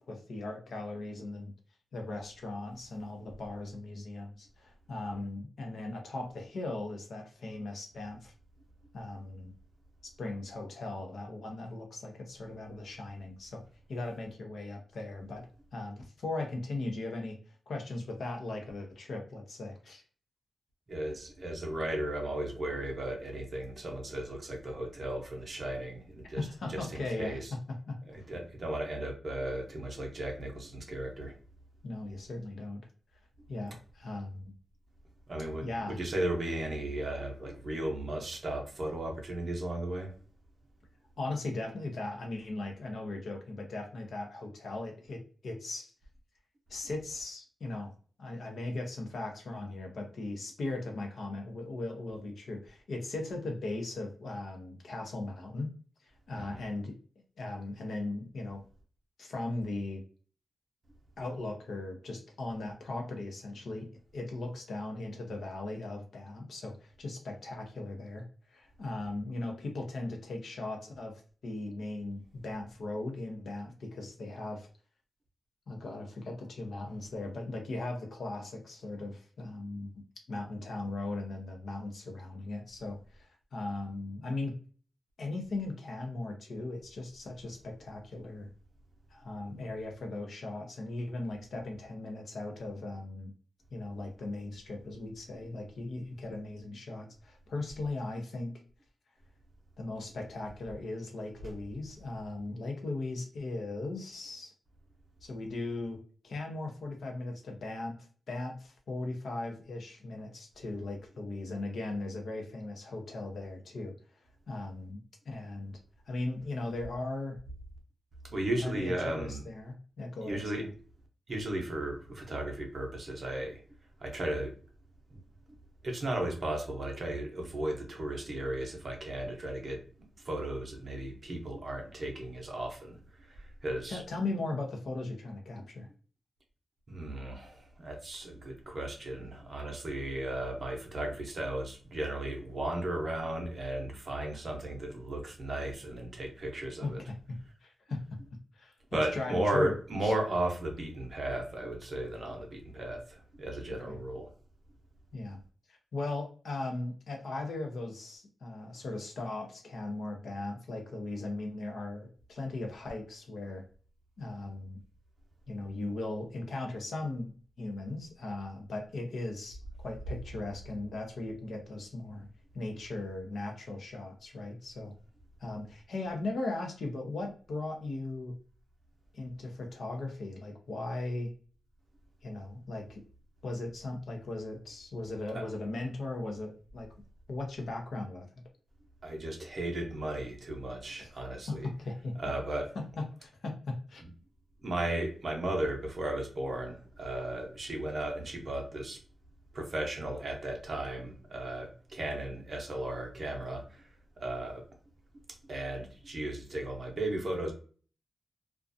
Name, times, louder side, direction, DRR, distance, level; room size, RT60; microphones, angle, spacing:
voice 1, 0.1-1.5 1.9-8.3 8.9-9.5 10.0-13.6 13.9-15.4 15.7-17.4 17.7-20.0 26.4-27.4 27.9-28.0 31.8-32.8 33.5-34.4 35.6-36.0 41.2-45.9 46.7-47.9 48.2-55.7 56.0-56.9 57.4-58.6 59.2-60.0 61.2-74.7 75.7-84.5 85.2-88.5 89.1-93.3 93.7-98.6 99.8-104.5 105.2-106.0 106.2-108.0 108.3-113.9 114.5-115.8 116.1-117.4 118.6-120.7 133.9-135.9 146.8-148.0 148.5-149.7 150.0-150.1 153.9-154.0 155.1-155.4 155.7-163.6 164.2-164.8 165.5-169.6 169.8-172.3 172.5-174.9 175.4-178.3 179.1-181.3 182.2-183.0 183.4-186.9 187.3-188.3 191.0-192.1 193.0-194.0, left 2 dB, 70° left, 2 dB, 0.6 m, -38 dB
voice 2, 20.9-26.4 26.7-27.5 28.1-31.3 35.3-40.1 56.3-56.6 118.3-119.4 120.2-120.7 121.3-123.6 124.0-124.5 125.1-125.2 125.8-129.8 130.2-134.0 136.9-147.0 148.9-154.3 185.3-185.4 189.0-191.6 192.2-192.7 194.0-194.1 194.6-199.0 199.5-203.9 204.2-204.6 205.5-207.5, right 1 dB, 40° right, 1 dB, 0.6 m, -35 dB
2.4 x 2.2 x 2.5 m, 0.41 s
wide cardioid pair, 170°, 0 cm